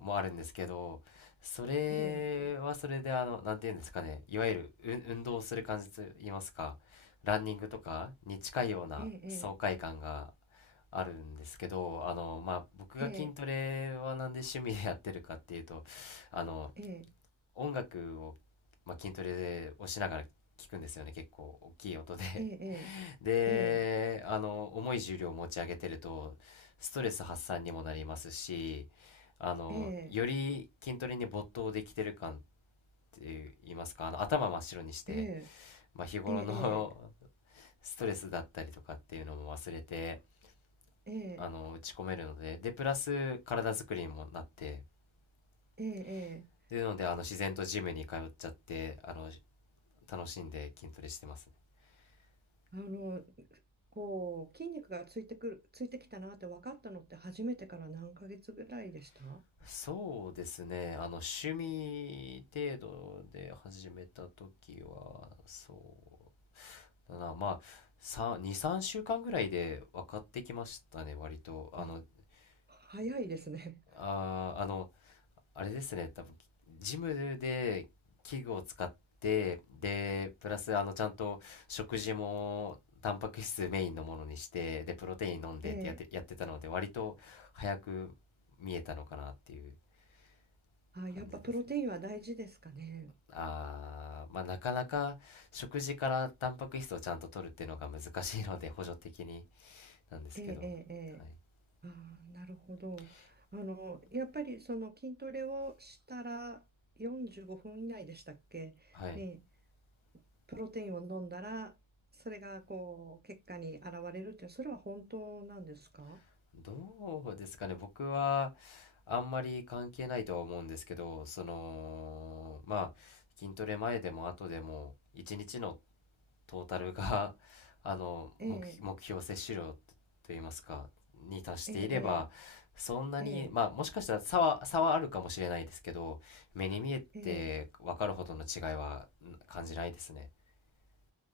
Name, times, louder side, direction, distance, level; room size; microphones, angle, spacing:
voice 1, 0.0-9.0 9.3-10.3 10.5-16.7 17.6-18.3 18.9-20.2 20.6-22.4 22.7-32.4 33.1-35.2 35.7-37.1 37.5-40.2 40.4-40.5 41.4-44.8 46.7-49.4 50.1-51.4 59.6-65.8 66.6-72.0 72.3-72.5 73.9-75.2 75.6-76.3 76.7-77.8 78.2-78.9 79.2-82.8 83.0-88.1 88.6-89.7 93.3-100.7 101.2-101.3 103.1-103.2 108.9-109.2 116.5-125.7 126.5-129.7 130.3-130.9 131.2-140.3, left 6 dB, 90° left, 0.6 m, -38 dB
voice 2, 1.9-2.2 9.0-9.5 13.0-13.3 16.8-17.1 22.4-22.9 23.5-23.8 29.7-30.2 35.1-35.5 36.3-36.8 41.1-41.4 45.8-46.5 52.7-53.6 54.0-59.4 71.8-71.9 72.7-73.8 85.6-86.0 90.9-93.1 100.3-101.2 101.8-106.6 107.0-109.4 110.5-111.7 112.1-116.2 128.4-128.8 131.7-132.2 133.2-133.5 137.1-137.5, right 2 dB, 25° right, 0.4 m, -42 dB
2.7 x 2.0 x 2.3 m
wide cardioid pair, 50°, 47 cm